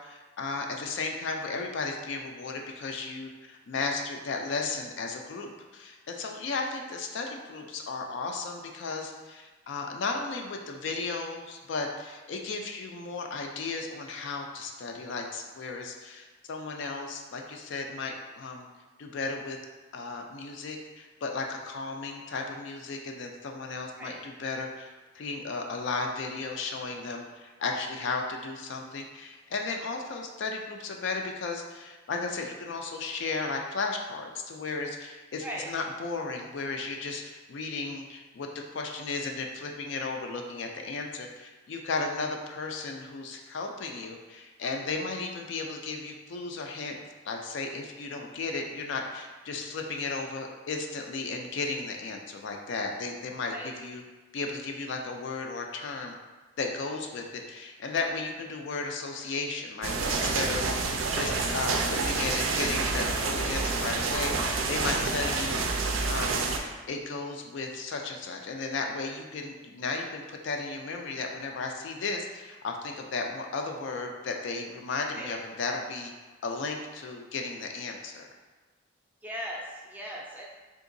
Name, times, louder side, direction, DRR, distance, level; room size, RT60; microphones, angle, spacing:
voice 1, 0.0-18.7 19.0-19.6 19.9-47.0 47.2-54.0 54.3-56.1 56.6-64.3 64.7-65.6 66.1-76.1 76.4-78.3, left 3 dB, 65° left, 3 dB, 0.3 m, -35 dB
sound 1, 59.8-66.6, right 3 dB, 85° right, 0.4 m, -28 dB
voice 2, 79.2-80.5, equal, 10° right, -4 dB, 0.4 m, -38 dB
3.7 x 2.9 x 2.5 m, 1.2 s
head